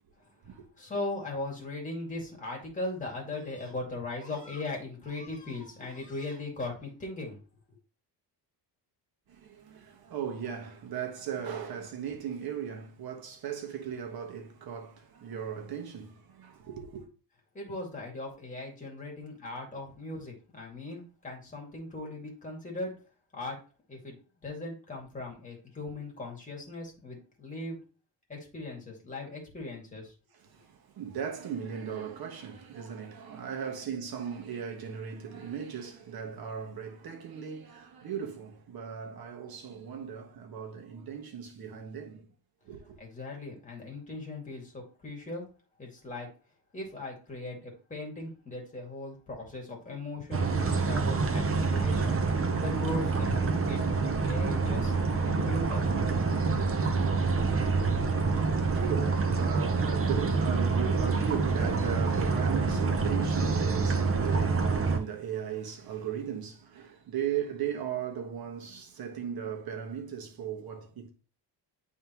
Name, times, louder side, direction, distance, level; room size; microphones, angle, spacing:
voice 1, 0.8-7.4 17.5-22.9 23.3-23.6 23.9-27.8 28.3-30.1 43.0-45.4 45.8-46.3 46.7-53.8 54.2-54.9 55.3-55.9, left 2 dB, 15° left, 2.1 m, -39 dB
voice 2, 9.4-17.0 30.6-42.3 42.7-43.0 58.0-71.1, right 8 dB, 55° right, 1.4 m, -37 dB
sound 1, 50.3-65.0, right 4 dB, 30° right, 0.8 m, -27 dB
8.7 x 3.7 x 3.0 m
cardioid pair, 150°, 43 cm